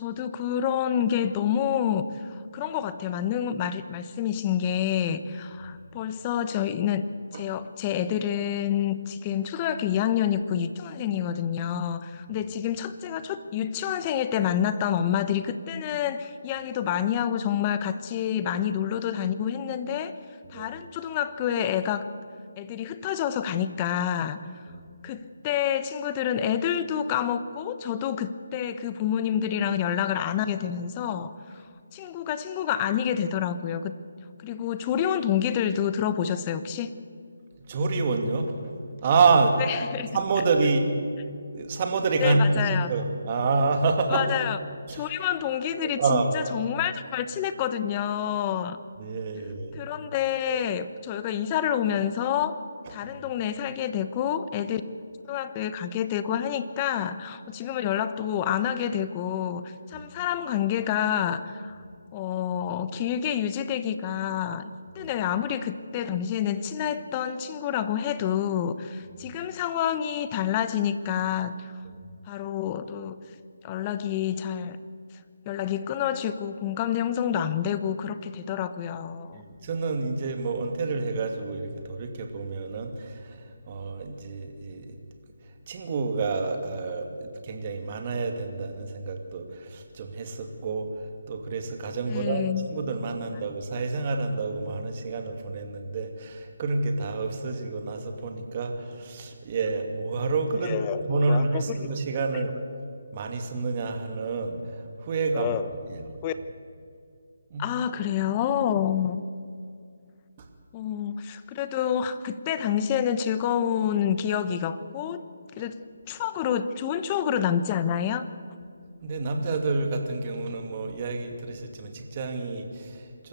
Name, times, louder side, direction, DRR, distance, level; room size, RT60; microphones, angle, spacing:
voice 1, 0.0-7.0 7.3-20.1 20.5-22.1 22.6-24.4 25.0-31.3 31.9-33.9 34.4-36.9 39.7-40.1 42.2-42.9 44.1-44.6 44.9-48.8 49.7-52.6 52.9-54.9 55.3-61.7 62.1-64.7 64.9-71.7 72.3-73.2 73.6-74.8 75.5-79.4 92.1-92.7 100.6-101.6 105.3-105.7 106.2-106.3 107.6-109.2 110.7-115.2 115.6-115.8 116.1-118.3, left 9 dB, 25° left, 12 dB, 0.9 m, -28 dB
voice 2, 37.7-38.7 39.0-39.6 40.1-40.9 41.5-44.3 44.9-45.1 45.8-46.3 49.0-49.8 65.0-65.1 71.8-72.0 79.3-85.0 85.7-102.5 103.1-104.6 105.0-105.5 105.9-106.1 107.5-107.6 110.4-110.5 115.6-115.7 119.0-123.3, right 3 dB, 35° right, 4 dB, 2.6 m, -28 dB
25.5 x 14.0 x 8.2 m, 2.3 s
figure-of-eight pair, 155°, 0 cm